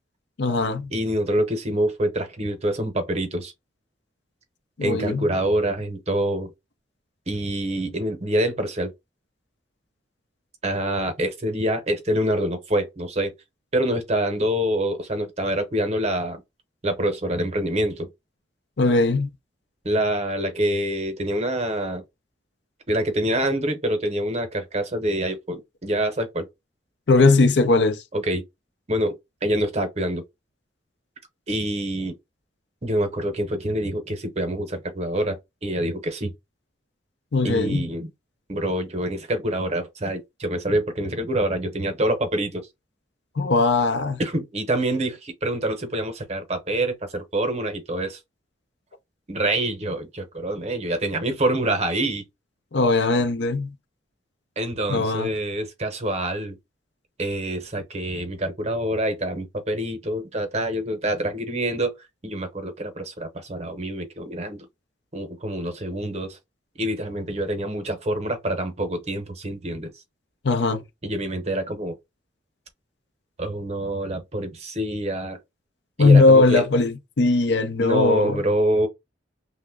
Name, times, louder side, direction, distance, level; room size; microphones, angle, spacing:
voice 1, 0.4-0.9 4.8-5.3 18.8-19.3 27.1-28.0 37.3-37.9 43.4-44.2 52.7-53.7 54.9-55.3 70.4-70.8 76.0-78.4, left 3 dB, 70° left, 0.6 m, -19 dB
voice 2, 0.9-3.5 4.8-6.5 7.3-8.9 10.6-13.3 13.7-16.4 16.8-18.1 19.8-22.0 22.9-26.5 28.1-28.4 28.9-30.2 31.5-32.2 32.8-36.3 37.4-38.1 38.5-42.7 44.2-48.2 49.3-52.2 54.6-56.6 57.2-61.9 62.2-64.7 65.1-66.4 66.8-69.9 71.0-72.0 73.4-75.4 76.0-76.6 77.8-78.9, right 1 dB, 35° right, 0.8 m, -26 dB
3.1 x 2.1 x 3.5 m
head